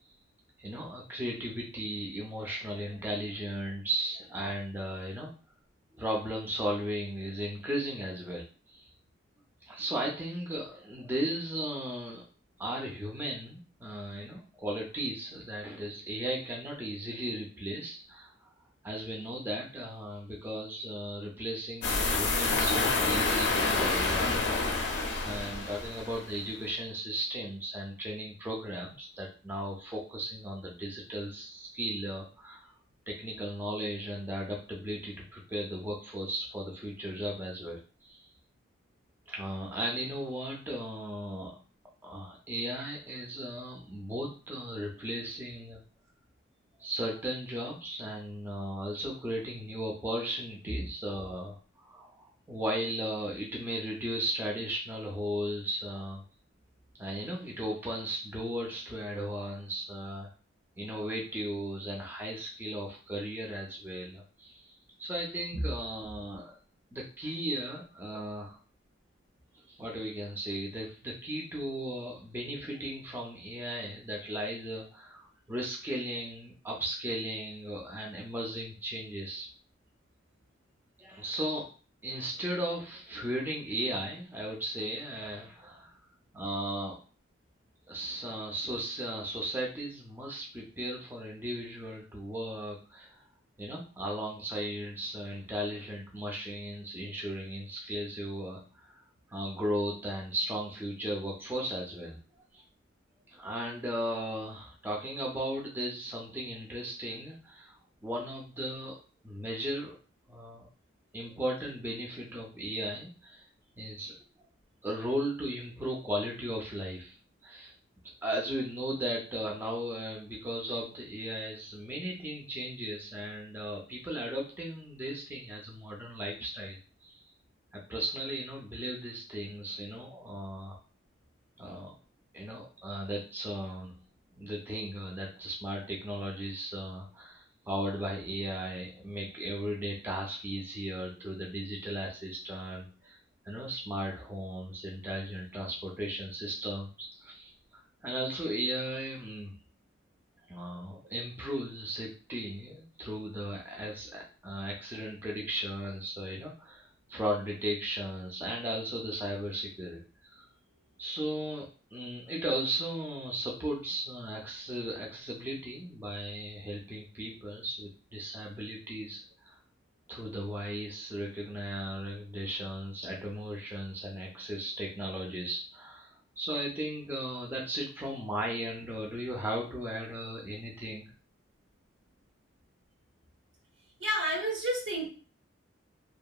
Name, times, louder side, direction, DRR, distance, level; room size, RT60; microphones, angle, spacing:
voice 1, 0.6-5.3 6.0-8.9 9.6-12.2 12.6-18.5 18.8-24.9 25.2-32.7 33.1-38.3 39.3-41.6 42.0-45.8 46.8-56.2 56.9-60.3 60.8-66.5 66.9-68.6 69.7-79.5 81.0-81.7 82.0-86.0 86.3-87.0 87.9-93.2 93.6-99.0 99.3-102.2 102.5-102.6 103.3-109.0 109.2-110.0 110.3-110.7 111.1-113.5 113.8-114.2 114.8-117.2 117.4-117.7 118.2-127.3 127.7-130.8 131.6-131.9 132.3-134.0 134.4-143.2 143.5-149.5 150.5-160.5 161.0-169.6 170.1-181.1, right 1 dB, 10° right, -2 dB, 0.4 m, -36 dB
sound 1, 21.8-26.3, left 3 dB, 65° left, 0.5 m, -28 dB
voice 2, 184.0-185.1, equal, 75° right, 0 dB, 0.9 m, -30 dB
2.7 x 2.5 x 2.3 m, 0.38 s
head